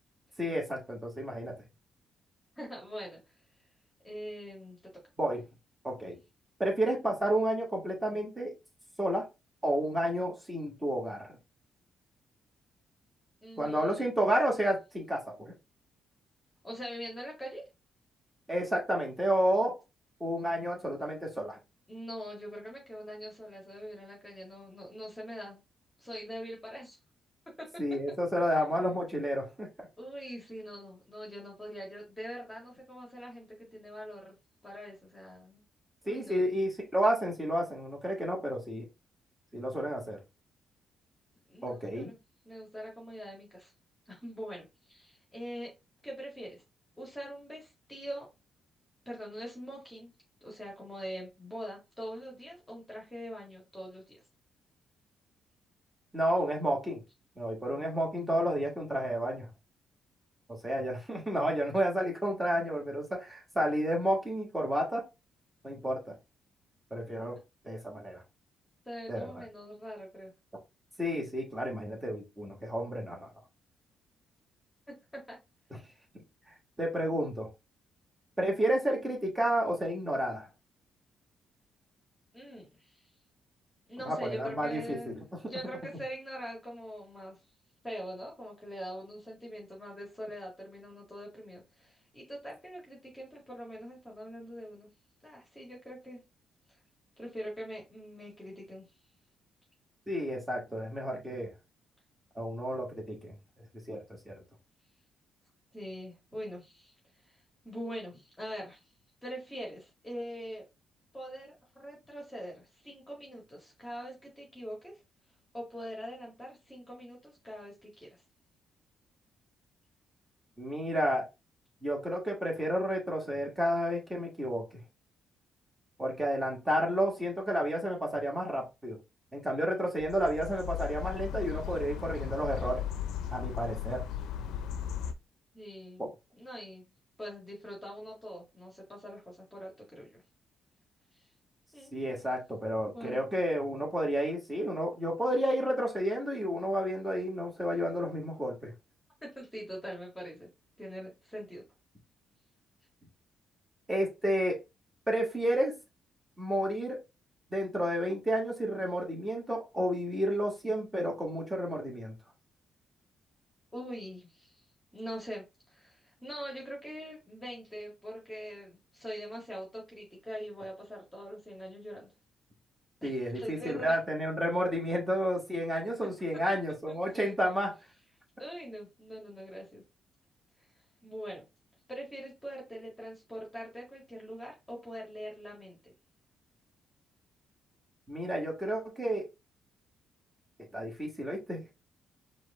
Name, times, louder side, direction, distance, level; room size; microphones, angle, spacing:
voice 1, 0.4-1.5 5.2-5.4 5.8-6.1 6.6-8.5 9.0-9.3 9.6-11.3 13.6-15.2 18.5-19.8 20.2-21.6 27.8-29.7 36.1-38.9 39.5-40.2 41.6-42.1 56.1-57.0 57.4-59.5 60.6-65.0 65.6-66.1 66.9-67.4 67.6-68.2 69.1-69.3 71.0-73.3 76.8-77.5 78.4-80.5 84.0-85.2 100.1-101.5 102.4-103.3 103.9-104.0 104.3-104.4 120.6-121.3 121.8-124.6 126.0-129.0 129.3-132.8 133.3-134.0 136.0-136.1 141.9-148.7 153.9-154.6 155.1-155.7 156.4-157.0 157.5-162.1 173.0-177.7 188.1-189.3 190.7-191.6, equal, 15° right, 2.0 m, -31 dB
voice 2, 2.6-3.2 4.0-4.9 13.4-14.1 16.6-17.7 21.9-25.6 26.0-27.0 27.6-28.1 28.7-28.9 30.0-34.3 34.6-35.6 36.0-36.4 41.5-42.2 42.4-43.7 44.1-45.7 46.0-46.6 47.0-48.3 49.0-50.1 50.4-54.2 68.8-70.3 75.1-75.4 82.3-83.1 83.9-87.4 87.8-94.9 95.2-96.2 97.2-98.9 105.7-106.9 107.2-107.4 107.6-108.8 109.2-110.6 111.1-115.0 115.5-118.2 135.5-136.0 136.3-136.8 137.2-140.2 141.1-141.2 141.7-141.9 142.9-143.2 149.2-150.5 150.8-151.6 163.7-164.6 164.9-172.1 173.0-174.0 175.7-175.8 176.9-177.5 178.4-179.8 181.0-181.4 181.9-185.9, equal, 10° left, 1.7 m, -43 dB
sound 1, 130.0-135.1, left 9 dB, 85° left, 0.5 m, -36 dB
4.8 x 2.6 x 3.6 m
cardioid pair, 90°, 0 cm